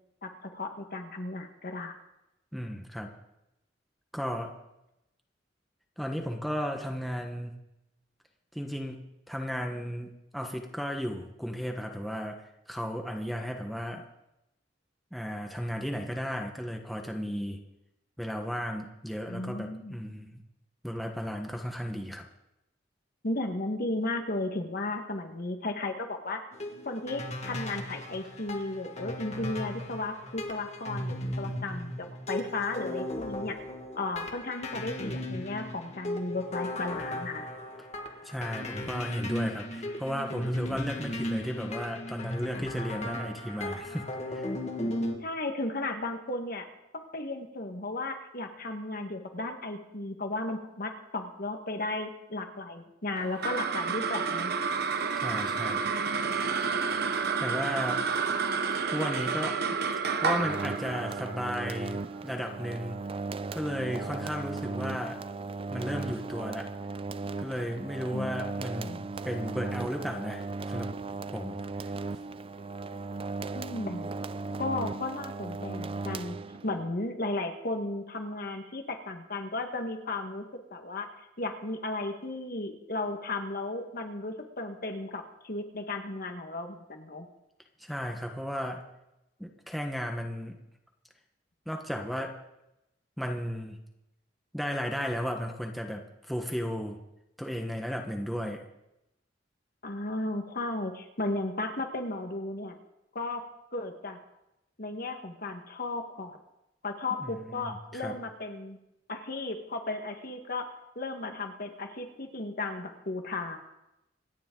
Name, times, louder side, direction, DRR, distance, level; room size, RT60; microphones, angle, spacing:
voice 1, 0.2-1.9 19.3-20.0 23.2-26.4 26.8-33.6 33.9-37.5 45.2-46.7 46.9-54.5 68.1-68.3 68.8-69.0 73.5-74.1 74.6-76.4 76.6-80.4 80.7-81.1 81.4-87.3 99.8-102.7 103.1-103.4 103.7-104.2 104.8-106.4 106.8-108.8 109.1-110.7 110.9-113.6, left 2 dB, 50° left, 5 dB, 1.6 m, -35 dB
voice 2, 2.5-3.1 4.1-4.5 6.0-7.5 8.5-9.0 9.3-12.4 12.7-14.0 15.1-17.6 18.2-20.4 20.8-22.3 38.2-44.1 44.3-44.5 55.2-55.9 57.4-58.0 58.9-59.8 60.2-63.0 63.5-65.2 65.7-66.7 67.4-70.9 71.3-71.6 87.8-88.8 89.4-90.6 91.7-92.3 93.2-93.8 94.5-97.0 97.4-98.6 107.1-108.1, equal, ahead, 2 dB, 1.3 m, -34 dB
sound 1, 26.5-45.1, left 1 dB, 35° left, 1.7 m, -36 dB
sound 2, 53.2-63.8, right 5 dB, 55° right, 0.9 m, -31 dB
sound 3, 60.4-76.9, right 3 dB, 30° right, 0.4 m, -37 dB
26.5 x 10.0 x 3.9 m, 0.89 s
head